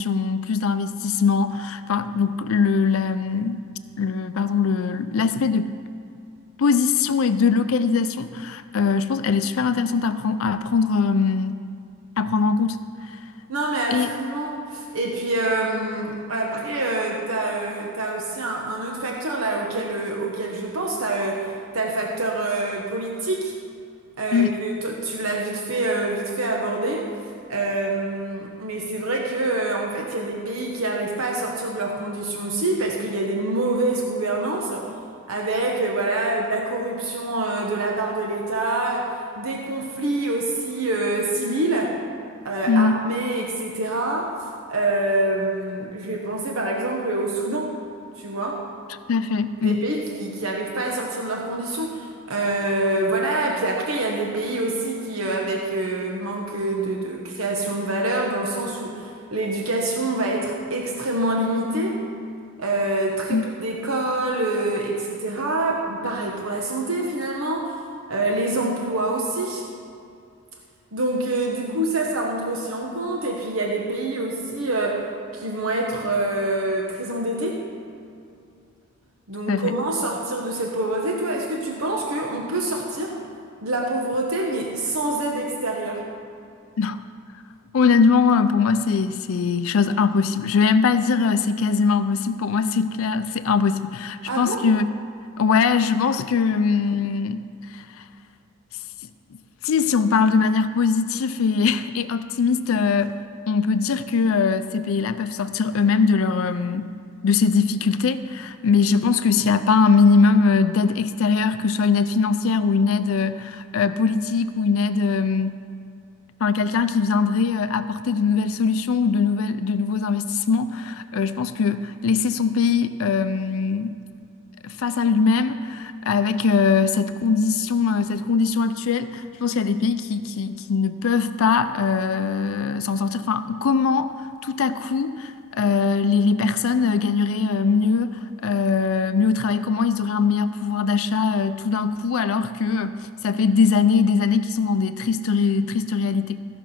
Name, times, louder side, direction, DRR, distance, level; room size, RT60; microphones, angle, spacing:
voice 1, 0.0-3.6 4.0-5.7 6.6-11.6 12.2-12.8 13.1-13.2 13.9-14.1 24.3-24.5 42.7-43.0 49.1-49.8 63.3-63.4 79.5-79.7 86.8-87.0 87.7-94.9 95.4-98.0 99.6-103.2 103.5-106.9 107.2-115.6 116.4-123.9 124.6-134.1 134.4-146.5, left 5 dB, 70° left, 11 dB, 0.4 m, -21 dB
voice 2, 13.5-23.6 24.2-27.1 27.5-34.9 35.3-39.1 39.4-42.0 42.4-44.3 44.7-47.7 48.2-48.7 49.6-62.0 62.6-67.7 68.1-69.6 70.9-77.6 79.3-83.2 83.6-86.0 94.2-94.6, right 2 dB, 75° right, 0 dB, 1.1 m, -26 dB
15.0 x 5.9 x 5.8 m, 2.4 s
head